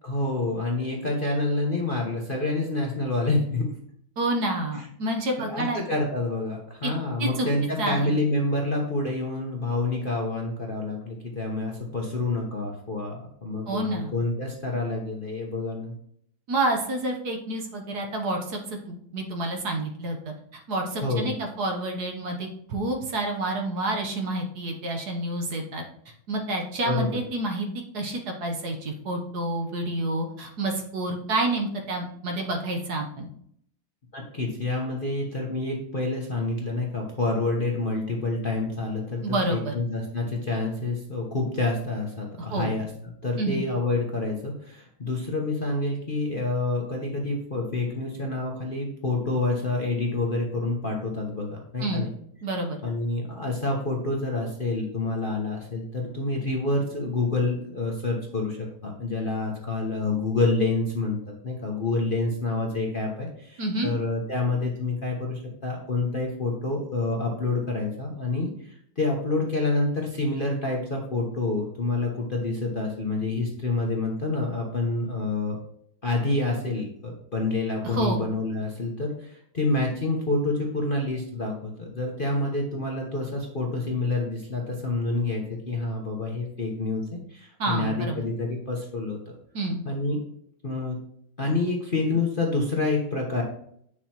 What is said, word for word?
हो आणि एका चॅनलला नाही मारलं, सगळ्यांनीच नॅशनलवाल्यांनी. हो ना. म्हणजे बघा ना, असं करतात बघा. हां, किती मग त्यांच्या चुकीचं आहे. फॅमिली मेंबरला पुढे येऊन भावनिक आवाहन करावं लागलं, की त्यामुळे असं पसरू नका अफवा. मग हो अ, ना. कोणत्या स्तराला गेलंय हे बघा ना. मग असं जर फेक न्यूज वगैरे आता WhatsAppचं तू मी तुम्हाला सांगितलं होतं. WhatsAppच्या नाही हो. का फॉरवर्डेडमध्ये खूप सारं वारंवार अशी माहिती येते, अशा न्यूज येतात. मग त्याच्यामध्ये बरोबर. ती माहिती कशी तपासायची? फोटो, व्हिडिओ, मजकूर काय नेमकं त्यामध्ये बघायचं आपण? नक्कीच. यामध्ये तर मी एक पहिलं सांगितलं नाही का, फॉरवर्डेड मल्टिपल टाईम्स आलं तर तर फेक बरोबर. न्यूज असण्याचे चान्सेस अ, खूप जास्त असतात, हो. हाय असतात. तर हं, हं. ते अव्हॉइड करायचं. दुसरं मी सांगेल, की अ, कधी-कधी फ फेक न्यूजच्या नावाखाली फोटो असा एडिट वगैरे करून पाठवतात बघा, नाही का नाही? बरोबर. आणि असा फोटो जर असेल, तुम्हाला आला असेल, तर तुम्ही रिव्हर्स Google अ, सर्च करू शकता. ज्याला आजकाल अ, Google लेन्स म्हणतात नाही का? Google लेन्स नावाचं एक ॲप आहे. हं, तर अ, त्यामध्ये तुम्ही काय करू शकता, कोणताही फोटो अ, अपलोड करायचा आणि ते अपलोड केल्यानंतर सिमिलर टाइपचा फोटो तुम्हाला कुठं दिसत असेल, म्हणजे हिस्ट्रीमध्ये म्हणतो ना आपण अ, आधी असेल अ, बनलेला कोणी हो. बनवला असेल, तर ते मॅचिंग फोटोची पूर्ण लिस्ट दाखवतं. जर त्यामध्ये तुम्हाला तसाच फोटो सिमिलर दिसला, तर समजून घ्यायचं की हां, बाबा हे फेक न्यूज आहे आणि हां, आधी बरोबर. कधीतरी पसरवलं होतं. हं. आणि अ, आणि एक फेक न्यूजचा दुसरा एक प्रकार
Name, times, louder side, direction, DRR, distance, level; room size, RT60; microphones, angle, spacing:
voice 1, 0.0-3.6 4.8-4.9 5.4-15.9 21.0-21.3 26.9-27.2 34.1-42.9 43.2-52.1 52.8-58.6 58.8-61.2 61.4-75.6 76.0-89.2 89.8-90.2 90.6-91.0 91.4-93.4, left 2 dB, 35° left, -2 dB, 0.9 m, -28 dB
voice 2, 4.2-5.8 6.8-6.9 7.2-7.5 7.8-8.1 13.7-14.1 16.5-20.3 20.7-25.8 26.3-27.7 27.9-33.3 39.2-39.8 42.4-42.7 43.4-43.6 51.8-52.0 52.4-52.8 63.6-63.9 77.8-78.2 87.6-88.2 89.5-89.8, right 2 dB, 60° right, 3 dB, 1.3 m, -29 dB
8.8 x 6.4 x 2.9 m, 0.68 s
omnidirectional pair, 2.2 m